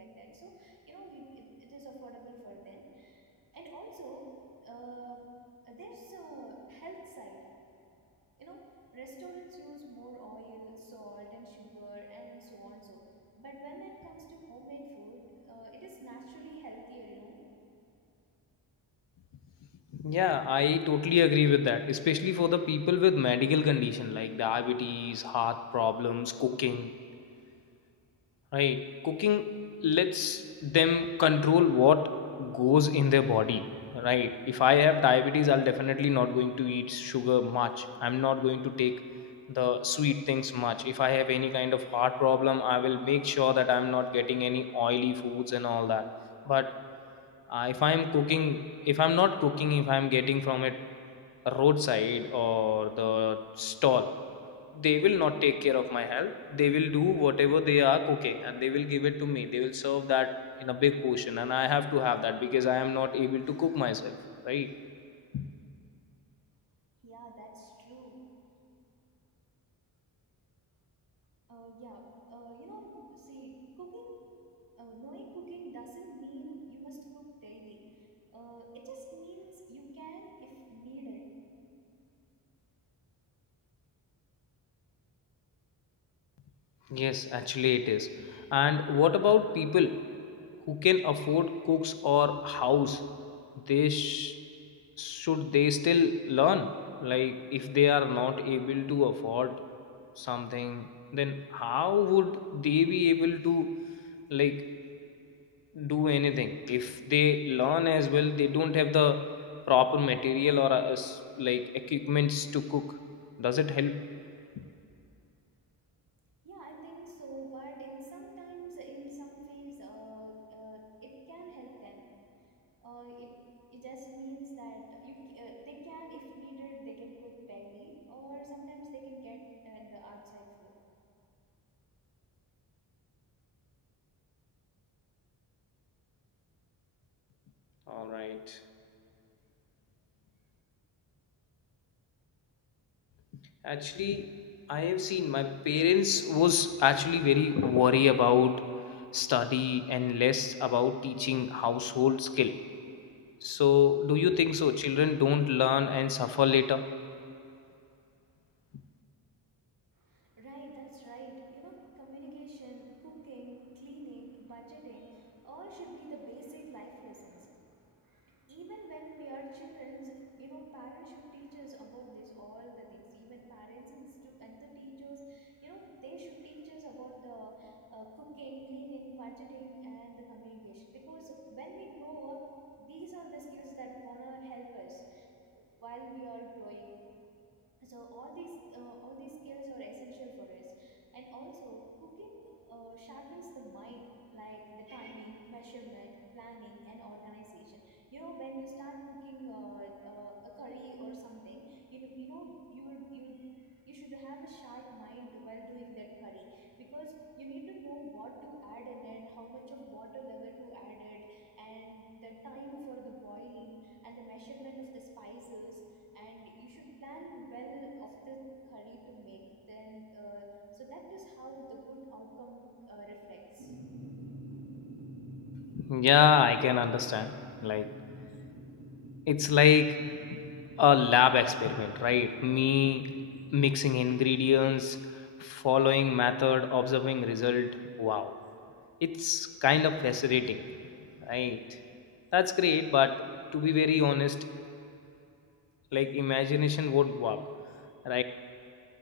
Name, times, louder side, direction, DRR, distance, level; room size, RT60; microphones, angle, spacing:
voice 1, 0.0-3.2 3.5-4.3 4.6-5.3 5.6-7.4 8.4-8.6 8.9-13.0 13.4-17.4 64.6-64.8 67.0-68.2 71.5-74.2 74.8-77.8 78.3-81.2 114.9-115.0 116.4-122.1 122.8-123.3 123.7-130.7 154.3-154.4 160.0-182.4 182.8-185.3 185.5-186.9 187.8-194.1 194.3-203.5 203.8-215.8 216.1-223.7, right 2 dB, 50° right, 0 dB, 1.9 m, -47 dB
voice 2, 19.9-26.9 28.5-33.7 33.9-39.0 39.5-46.0 46.5-46.7 47.5-50.8 51.5-54.1 54.7-60.3 60.6-64.2 64.4-64.7 65.3-65.5 86.9-90.1 90.7-93.0 93.7-94.3 95.0-99.6 100.2-100.9 101.1-103.8 104.3-104.7 105.7-109.3 109.7-113.0 113.4-114.0 114.6-114.7 137.9-138.6 143.6-148.7 149.1-152.6 153.4-156.9 225.8-227.4 227.6-227.9 229.3-230.0 230.3-230.4 230.8-233.1 233.5-235.0 235.4-238.3 239.0-240.6 241.2-241.8 242.3-243.2 243.5-244.5 245.9-247.4 248.0-248.2, left 9 dB, 65° left, 12 dB, 0.6 m, -27 dB
sound 1, 223.6-234.4, right 1 dB, 85° right, 2.2 m, -47 dB
16.0 x 7.7 x 6.6 m, 2.6 s
wide cardioid pair, 105°, 45 cm